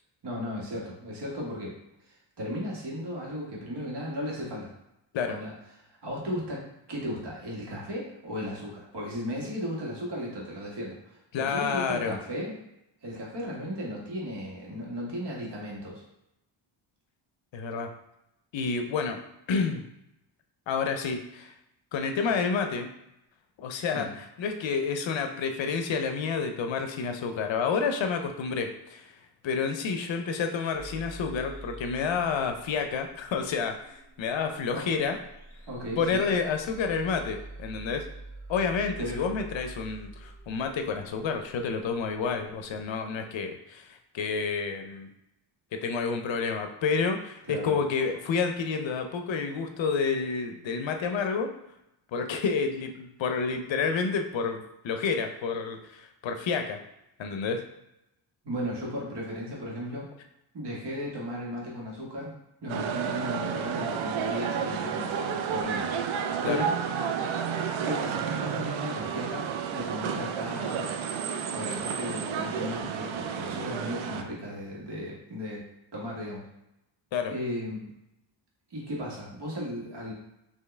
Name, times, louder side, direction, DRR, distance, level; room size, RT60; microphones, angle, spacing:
voice 1, 0.2-1.7 2.1-4.7 5.3-5.5 6.0-12.6 13.0-16.0 23.9-24.1 34.7-34.9 35.7-36.3 39.0-39.2 47.5-47.7 58.4-60.1 60.5-62.3 62.6-66.7 67.8-70.9 71.5-75.6 75.9-76.5 77.3-77.9 78.7-80.1, equal, 55° right, -3 dB, 1.5 m, -35 dB
voice 2, 11.3-12.2 17.5-17.9 18.5-19.2 19.5-19.8 20.7-21.5 21.9-22.9 23.6-29.1 29.4-35.2 36.0-38.1 38.5-43.9 44.1-45.1 45.7-51.5 52.1-56.8 57.2-57.6 66.4-66.6 77.1-77.3, left 5 dB, 70° left, 6 dB, 0.6 m, -29 dB
sound 1, 30.7-42.8, right 2 dB, 5° right, 1.4 m, -46 dB
sound 2, 62.7-74.2, right 7 dB, 75° right, 0.5 m, -31 dB
4.5 x 2.8 x 3.3 m, 0.86 s
cardioid pair, 105°, 47 cm